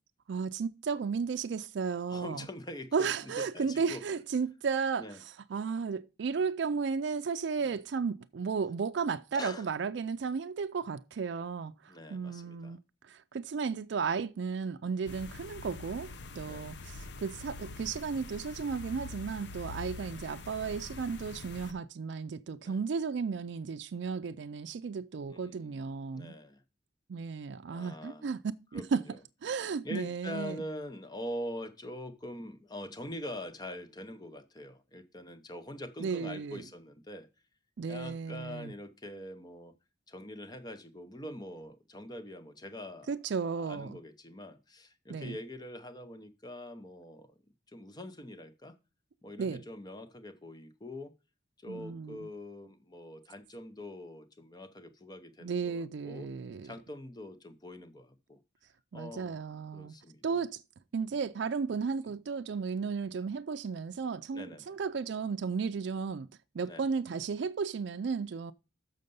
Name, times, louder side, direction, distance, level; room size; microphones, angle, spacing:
voice 1, 0.3-2.5 2.9-12.8 13.0-26.3 27.1-29.0 29.4-30.6 36.0-36.6 37.8-38.7 43.1-44.0 45.1-45.4 49.4-49.6 51.7-52.2 55.4-56.7 58.9-59.9 60.2-60.6 60.9-66.3 66.5-68.5, right 5 dB, 70° right, 0.4 m, -34 dB
voice 2, 2.1-4.0 5.0-5.2 7.6-7.7 9.3-9.7 11.9-12.8 16.4-16.7 22.6-22.8 25.3-25.8 26.1-26.6 27.7-28.3 28.7-29.2 29.8-37.3 37.9-39.7 40.1-43.1 43.6-47.3 47.7-48.8 49.2-51.1 51.6-56.3 56.6-58.4 58.9-59.4 59.7-60.2 64.3-64.8 66.7-66.8, left 1 dB, 20° left, 0.8 m, -44 dB
sound 1, 15.1-21.7, left 3 dB, 65° left, 0.7 m, -45 dB
6.6 x 6.6 x 5.3 m
head